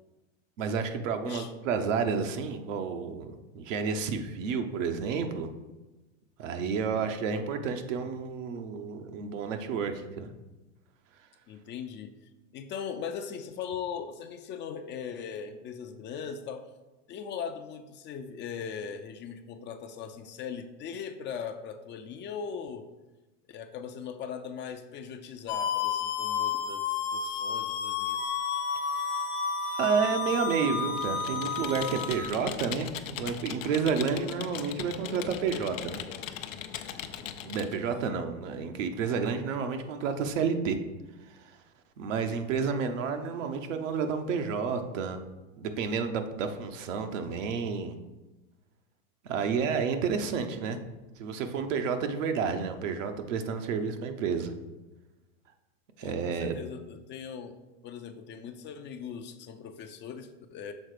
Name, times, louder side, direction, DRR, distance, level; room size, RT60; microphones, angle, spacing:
voice 1, 0.6-5.5 6.4-10.3 28.9-29.0 29.7-36.0 37.4-40.8 41.3-41.5 42.0-45.2 45.6-47.9 49.2-50.8 51.2-54.5 56.0-56.6, right 5 dB, 75° right, 6 dB, 0.8 m, -30 dB
voice 2, 11.5-12.1 12.5-16.7 17.1-22.9 23.5-28.4 38.0-38.2 56.0-57.6 57.8-60.7, left 7 dB, 30° left, 7 dB, 0.4 m, -39 dB
sound 1, 25.5-32.3, left 8 dB, 65° left, 0.9 m, -32 dB
Wind instrument woodwind instrument, 28.1-32.3, right 10 dB, 35° right, 0.4 m, -38 dB
Computer keyboard, 30.9-37.8, left 9 dB, 90° left, 0.6 m, -39 dB
6.3 x 3.6 x 4.9 m, 1.1 s
hypercardioid pair, 105°, 38 cm